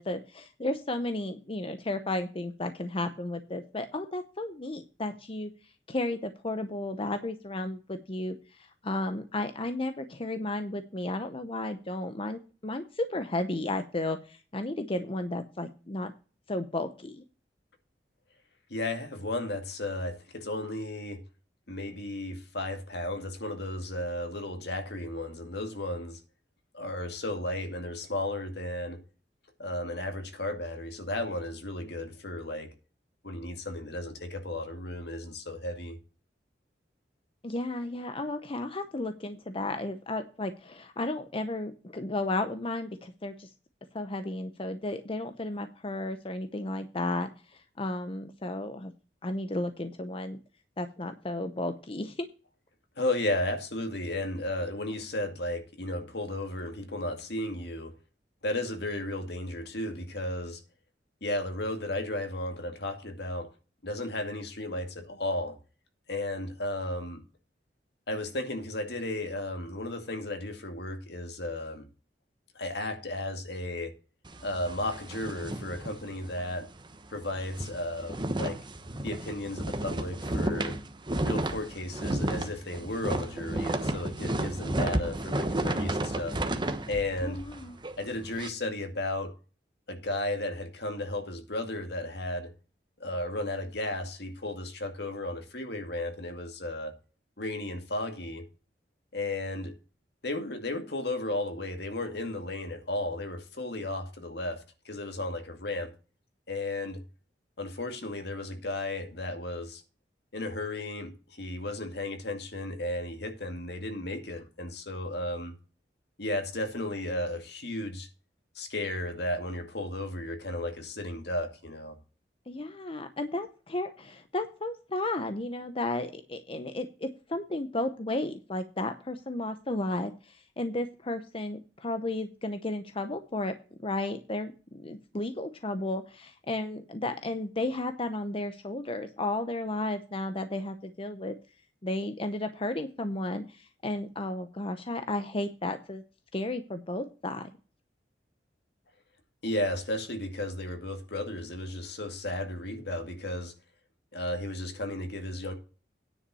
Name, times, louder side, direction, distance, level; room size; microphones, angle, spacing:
voice 1, 0.0-5.5 5.9-16.1 16.5-17.2 37.4-43.5 43.9-48.9 49.2-50.4 50.8-52.3 87.2-87.7 122.5-133.5 133.8-141.3 141.8-146.0 146.3-147.5, left 2 dB, 30° left, 0.8 m, -33 dB
voice 2, 18.7-21.2 21.7-26.2 26.7-29.0 29.6-32.7 33.2-36.0 53.0-58.0 58.4-60.6 61.2-63.5 63.8-65.6 66.1-67.2 68.1-71.9 72.5-73.9 74.4-76.7 77.1-78.6 79.0-80.8 81.2-86.4 86.9-87.4 88.0-89.3 89.9-92.5 93.0-96.9 97.4-98.5 99.1-99.7 100.2-105.9 106.5-107.0 107.6-109.8 110.3-115.5 116.2-118.1 118.5-122.0 149.4-153.5 154.1-155.5, left 1 dB, 65° left, 2.2 m, -34 dB
sound 1, 74.2-76.5 76.8-77.0 77.3-88.5, right 1 dB, 25° right, 1.1 m, -32 dB
9.9 x 5.6 x 6.9 m
head